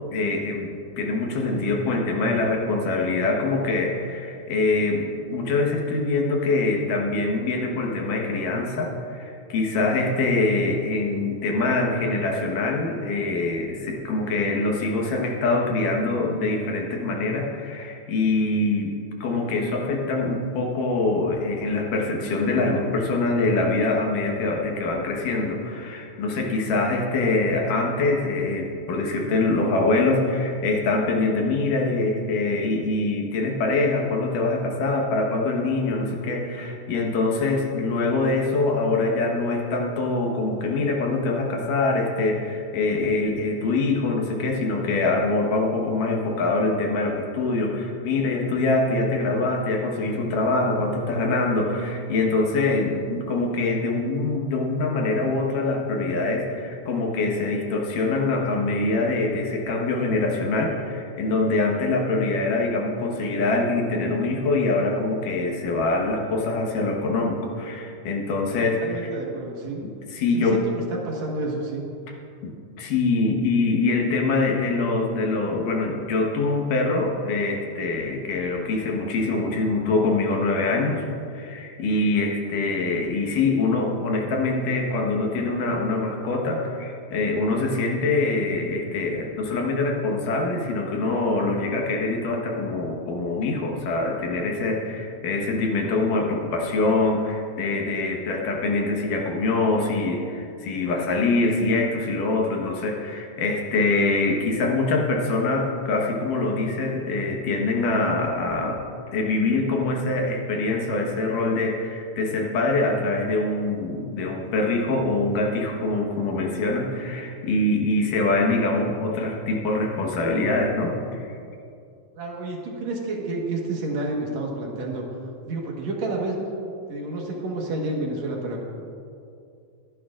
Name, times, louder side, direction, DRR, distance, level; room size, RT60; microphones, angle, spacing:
voice 1, 0.1-18.9 19.2-69.1 69.8-70.6 72.4-81.0 81.3-108.8 109.1-121.3, left 3 dB, 65° left, 0 dB, 2.7 m, -24 dB
voice 2, 68.8-69.8 70.3-70.6 70.9-71.8 122.2-125.0 125.5-126.5 126.9-128.6, right 2 dB, 55° right, -1 dB, 2.2 m, -30 dB
24.5 x 11.0 x 2.5 m, 2.5 s
omnidirectional pair, 4.5 m